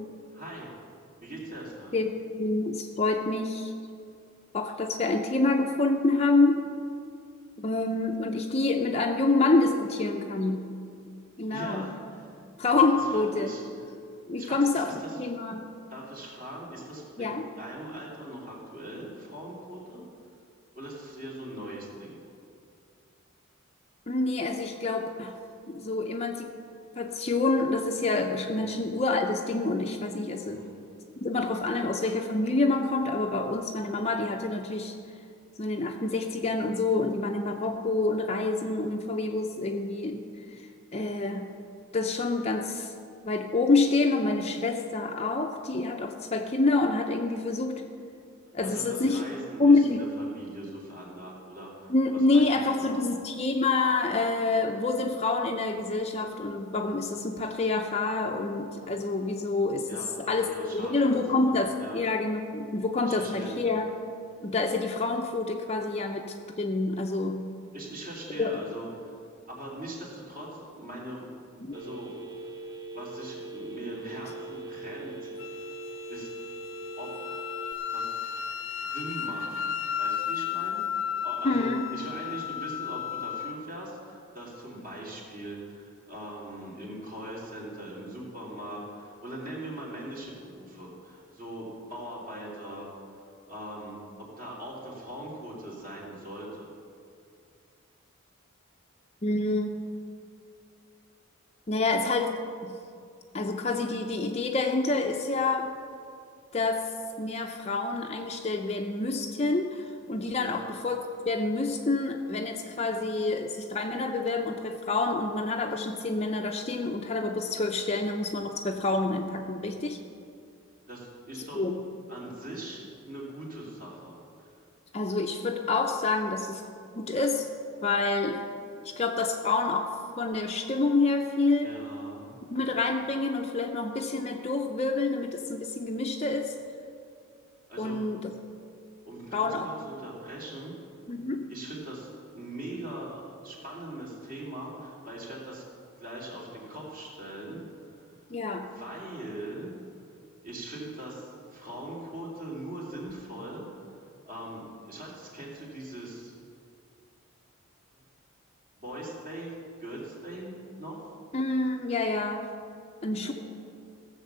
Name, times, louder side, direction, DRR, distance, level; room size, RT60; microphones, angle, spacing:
voice 1, 0.3-0.7 1.2-1.9 11.5-12.4 13.0-13.6 14.3-15.2 15.9-20.0 20.7-22.2 28.5-28.8 30.4-30.7 48.6-51.9 52.3-53.1 59.9-62.0 63.0-63.6 67.7-69.2 69.5-71.3 71.7-72.1 72.9-75.3 76.1-76.3 77.0-77.3 77.9-78.4 78.8-79.6 80.0-92.9 93.5-96.7 110.4-110.6 120.8-121.6 122.1-124.5 131.6-132.4 137.7-138.0 139.0-140.7 141.5-145.6 146.0-148.0 148.6-149.7 150.4-153.6 154.2-156.3 158.8-161.1 163.2-163.3, right 1 dB, 45° right, -5 dB, 3.1 m, -41 dB
voice 2, 1.9-3.7 4.5-6.6 7.6-10.7 11.4-11.9 12.6-13.5 14.3-15.7 17.2-17.4 24.1-25.3 25.7-26.5 26.9-30.6 31.2-35.0 35.6-40.2 40.5-41.5 41.9-42.9 43.2-47.8 48.5-49.2 49.6-50.0 51.9-60.5 60.7-63.9 64.4-67.5 68.3-68.6 71.6-71.7 81.4-81.9 99.2-99.8 101.7-102.7 103.3-105.7 106.5-106.8 107.2-111.0 111.3-120.0 121.4-121.8 124.9-126.6 127.0-127.5 127.8-128.4 128.8-129.9 130.2-131.7 132.5-136.5 137.8-138.3 139.3-139.7 141.1-141.5 148.3-148.7 161.3-162.5 163.0-163.3, left 3 dB, 30° left, 3 dB, 0.6 m, -27 dB
Telephone, 71.7-77.7, right 2 dB, 15° right, 0.7 m, -41 dB
Wind instrument woodwind instrument, 75.4-83.6, left 8 dB, 70° left, 0.7 m, -34 dB
16.0 x 7.3 x 6.8 m, 2.4 s
head